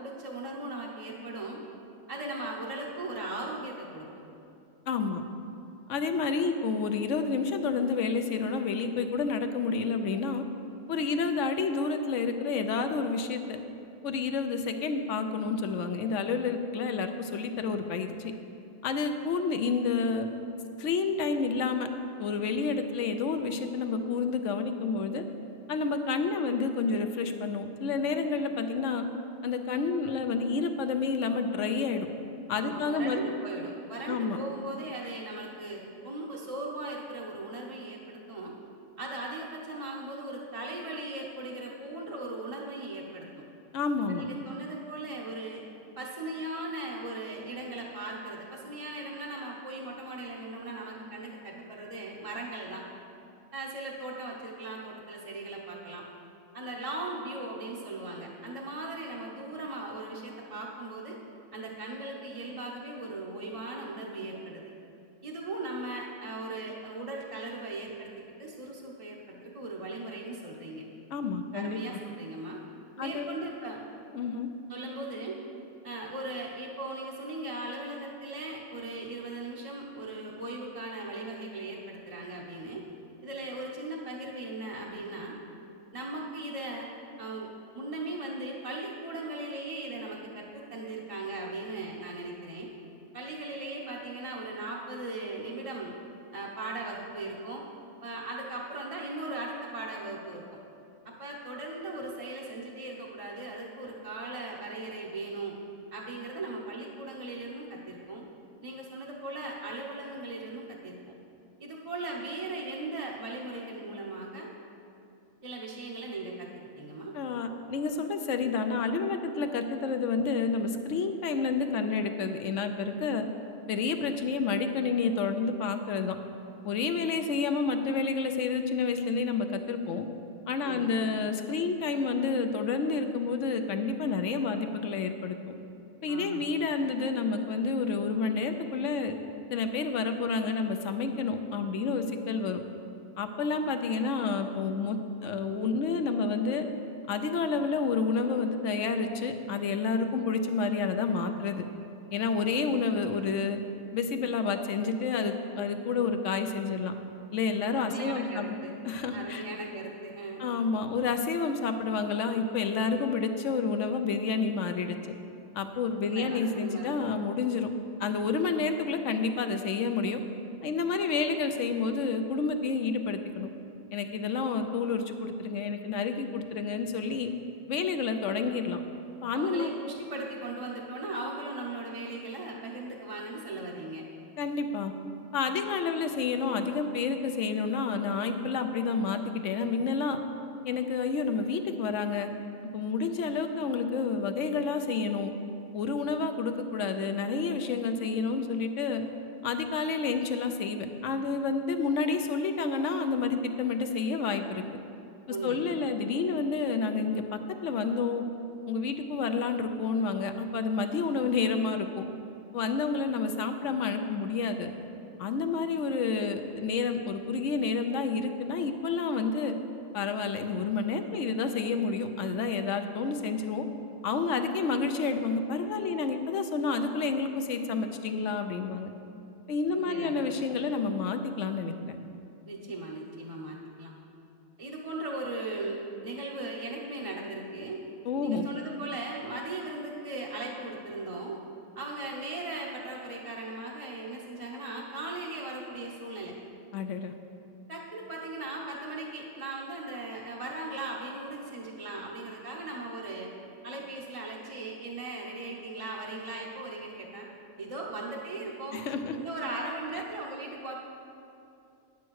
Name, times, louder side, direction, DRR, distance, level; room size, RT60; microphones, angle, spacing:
voice 1, 0.0-1.6 2.1-4.1 32.6-38.6 39.0-43.3 44.1-45.6 46.0-52.8 53.5-56.0 56.5-61.2 61.5-64.6 65.2-70.8 71.5-72.6 73.0-73.8 74.7-75.4 75.8-82.8 83.2-85.4 85.9-86.9 87.2-87.5 87.7-92.7 93.1-95.9 96.3-97.7 98.0-100.4 101.0-105.6 105.9-108.2 108.6-111.1 111.6-114.5 115.4-116.5 116.8-117.2 130.6-130.9 136.1-136.5 157.7-158.7 159.1-160.4 166.0-167.0 179.3-184.0 205.3-205.8 229.7-230.4 232.5-233.9 234.6-237.8 238.2-241.4 241.8-246.3 247.7-253.3 253.6-257.3 257.6-258.8 259.1-260.7, right 2 dB, 30° right, -3 dB, 0.7 m, -38 dB
voice 2, 4.9-5.2 5.9-10.4 10.9-13.6 14.0-18.3 18.8-20.3 20.8-21.9 22.2-25.2 25.7-29.1 29.4-32.1 32.5-33.2 34.1-34.4 43.7-44.3 71.1-72.0 73.0-73.3 74.1-74.5 117.1-123.3 123.7-126.2 126.6-130.1 130.5-135.5 136.0-139.2 139.5-142.6 143.2-145.0 145.2-146.7 147.1-151.7 152.1-153.6 153.9-156.9 157.3-158.5 158.9-159.4 160.4-165.0 165.5-167.7 168.0-170.2 170.6-173.5 173.9-177.3 177.7-178.8 179.2-179.7 184.4-184.9 185.3-190.2 190.6-192.3 192.7-195.3 195.7-199.0 199.4-204.6 205.4-208.2 208.7-212.0 212.5-214.7 215.2-219.5 219.9-223.6 224.0-228.9 229.5-232.0 238.1-238.5 246.7-247.1 258.7-259.2, left 5 dB, 70° left, 7 dB, 0.9 m, -29 dB
9.7 x 8.3 x 4.6 m, 2.7 s
omnidirectional pair, 1.4 m